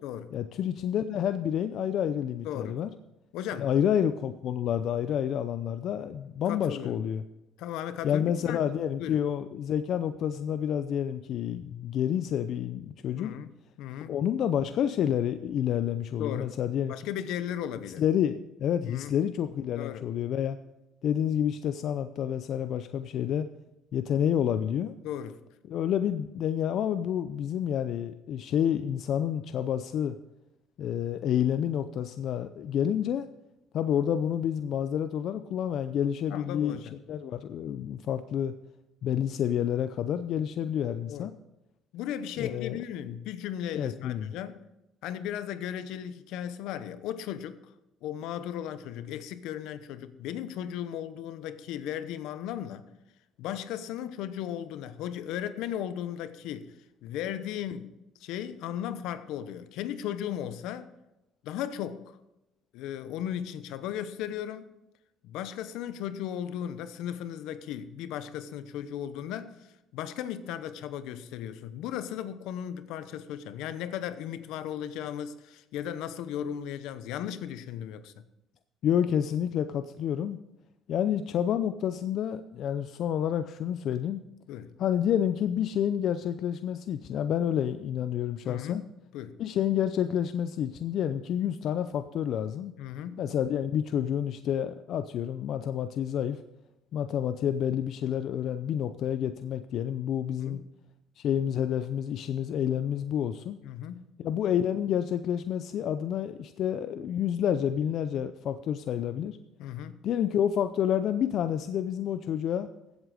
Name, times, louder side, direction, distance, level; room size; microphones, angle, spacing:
voice 1, 0.3-2.9 3.6-7.2 8.0-13.3 14.1-16.9 18.0-20.6 21.0-23.5 23.9-24.9 25.7-30.2 30.8-33.3 33.7-36.8 37.1-38.5 39.0-41.3 42.4-42.8 43.7-44.3 78.8-80.4 80.9-84.2 84.8-88.8 89.4-92.7 93.2-96.4 96.9-100.6 101.2-103.6 104.2-109.4 110.0-112.7, left 9 dB, 60° left, 0.5 m, -29 dB
voice 2, 2.4-2.8 3.3-3.7 6.5-7.0 7.6-8.6 9.0-9.2 13.2-13.5 13.8-14.1 16.2-16.5 16.9-18.0 18.8-19.1 19.8-20.0 25.0-25.4 36.3-36.9 41.1-41.3 41.9-44.6 45.0-47.6 48.0-52.9 53.4-56.7 57.0-57.9 58.2-60.9 61.4-62.2 62.7-64.7 65.2-69.5 69.9-78.1 84.5-84.7 88.4-88.8 89.1-89.3 92.8-93.2 100.4-100.6 103.6-104.0 109.6-109.9, left 10 dB, 80° left, 0.9 m, -36 dB
15.5 x 8.1 x 5.0 m
cardioid pair, 100°, 0 cm